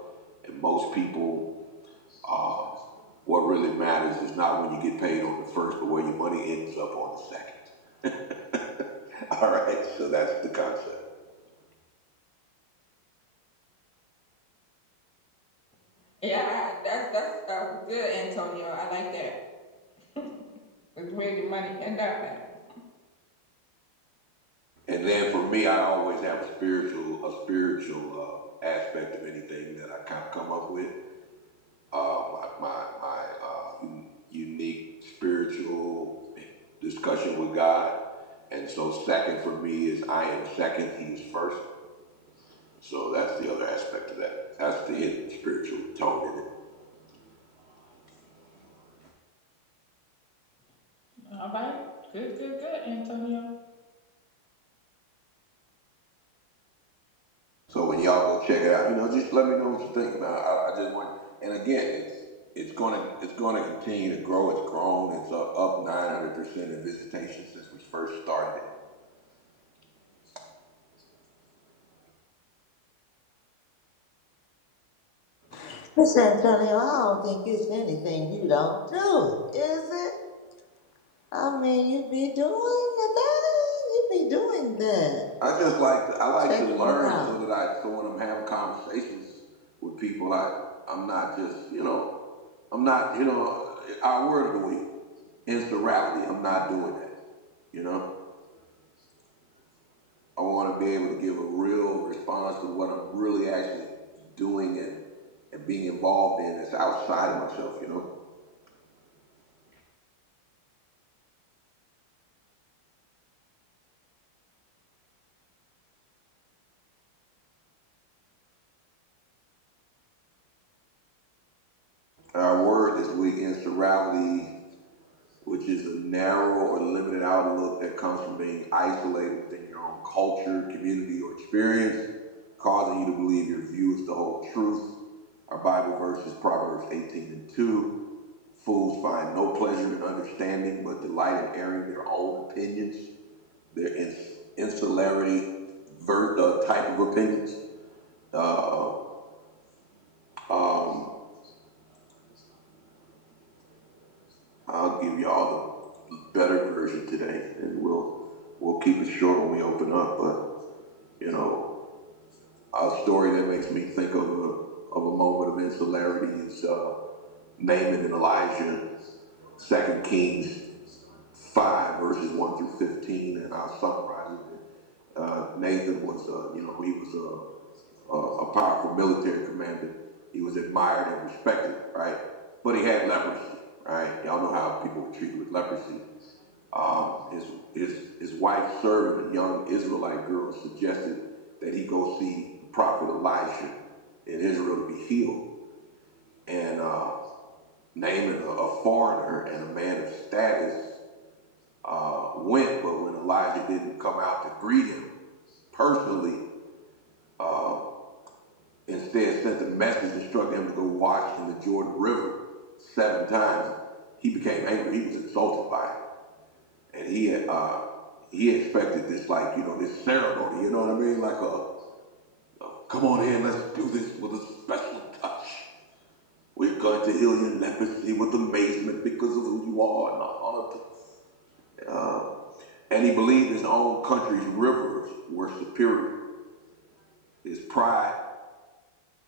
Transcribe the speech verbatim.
And most people, uh, what really matters is not when you get paid on the first, but where your money ends up on the second. All right, so that's the concept. Yeah, that's that's uh, good, Antonio. I like that. It's where your money end up at. And then for me, I always have a spiritual, a spiritual uh, aspect of anything that I kind of come up with. Uh, my my, my uh, unique spiritual discussion with God. And so second for me is I am second, he is first. So that's the other aspect of that. That's the hidden spiritual tone in it. All right. Good, good, good, Antonio. So when y'all go check it out, you know, just let me know what you think about it. I, I just want, and again, it's it's gonna it's gonna continue to grow. It's grown. It's up, up nine hundred percent in visitation since we first started it. Mister Antonio, I don't think it's anything you don't do, is it? I mean, you be doing that. You be doing that. I just like to, I like Check to learn so that I so when I'm having conversations with people, I I'm not just you know I'm not you know our word of the week, insurality. I'm not doing that. You know. I want to be able to give a real response to what I'm really actually doing and. and being involved in that's outside of myself, you know? Our word this week, insurality, which is a narrow or limited outlook that comes from being isolated within your own culture, community, or experience, causing you to believe your view is the whole truth. Our Bible verse is Proverbs eighteen and two. Fools find no pleasure in understanding, but delight in airing their own opinions, their ins insularity ver uh, type of opinions. Uh, um, I'll give you all the better version today, and we'll we'll keep it short when we open up. But you know, a story that makes me think of a of a moment of insularity is uh, Naaman and Elijah, Second Kings five verses one through fifteen, and I'll summarize it. Uh, Nathan was, uh, you know, he was a, a, a powerful military commander. He was admired and respected, right? But he had leprosy, right? Y'all know how people were treated with leprosy. Um, his his his wife servant, a young Israelite girl, suggested that he go see the prophet Elijah in Israel to be healed. And uh, Naaman, a, a foreigner and a man of status, uh, went, but when Elijah didn't come out to greet him personally, uh, instead sent a message instructing him to go wash in the Jordan River seven times, he became angry. He was insulted by it. And he had, uh, he expected this, like, you know, this ceremony, you know what I mean? Like a, come on in, let's do this with a special touch. We're going to heal your leprosy with amazement because of who you are and honor to. Uh, and he believed his own country's rivers were superior. His pride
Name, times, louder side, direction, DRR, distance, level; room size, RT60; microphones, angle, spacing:
voice 1, 0.4-1.4 2.1-2.7 3.3-7.4 8.0-8.7 9.1-11.0 24.9-30.9 31.9-34.0 34.3-36.4 36.8-37.9 38.5-41.6 42.8-44.3 44.6-46.4 57.7-61.1 61.4-62.1 62.6-67.7 67.9-68.6 85.4-89.4 89.8-90.5 90.9-92.0 92.7-94.8 95.5-97.1 97.7-98.0 100.4-103.9 104.4-104.9 105.5-108.0 122.3-124.5 125.5-132.0 132.6-134.9 135.5-137.9 138.6-143.1 143.7-145.4 146.0-147.6 148.3-149.0 150.5-151.1 154.7-155.6 156.1-158.0 158.6-160.4 161.2-161.6 162.7-164.5 164.9-166.9 167.6-169.1 169.4-174.6 175.1-177.4 178.1-179.9 180.3-182.2 182.6-183.6 183.8-186.3 186.7-191.2 191.6-192.4 192.7-193.7 194.3-195.4 196.5-197.1 198.0-200.9 201.8-205.1 205.7-206.4 207.4-207.8 208.9-212.3 212.8-213.7 214.2-215.9 216.9-217.8 218.3-221.6 222.6-225.6 226.6-230.8 231.8-232.3 232.9-236.2 237.4-238.1, right 3 dB, 75° right, 0 dB, 0.6 m, -27 dB
voice 2, 16.2-19.3 20.2-20.4 21.0-22.4 51.2-51.8 52.1-53.5, left 1 dB, 5° left, -2 dB, 1.7 m, -31 dB
voice 3, 75.5-80.2 81.3-85.3 86.5-87.3, left 4 dB, 90° left, 4 dB, 1.9 m, -25 dB
10.5 x 10.0 x 2.3 m, 1.3 s
omnidirectional pair, 2.4 m